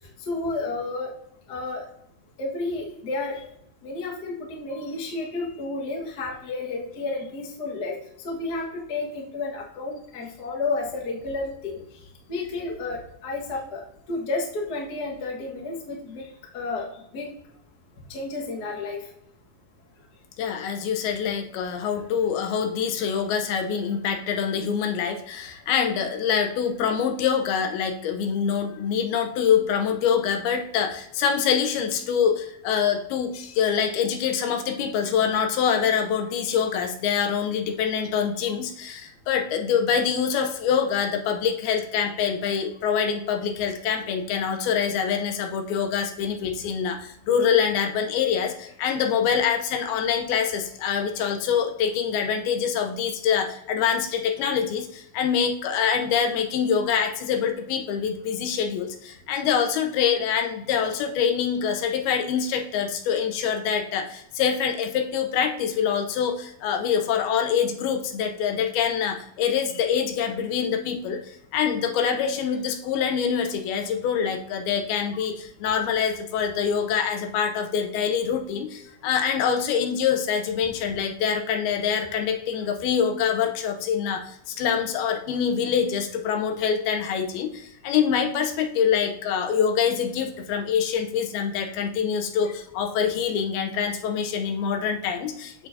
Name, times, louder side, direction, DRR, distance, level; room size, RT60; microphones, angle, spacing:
voice 1, 0.2-1.1 1.5-1.8 2.4-3.4 3.8-7.9 8.2-11.8 12.3-16.3 16.5-16.9 17.1-17.3 18.1-19.0 69.7-69.9, left 3 dB, 50° left, -2 dB, 1.2 m, -31 dB
voice 2, 20.4-95.7, left 7 dB, 80° left, 6 dB, 2.7 m, -25 dB
8.5 x 7.5 x 2.7 m, 0.76 s
omnidirectional pair, 4.3 m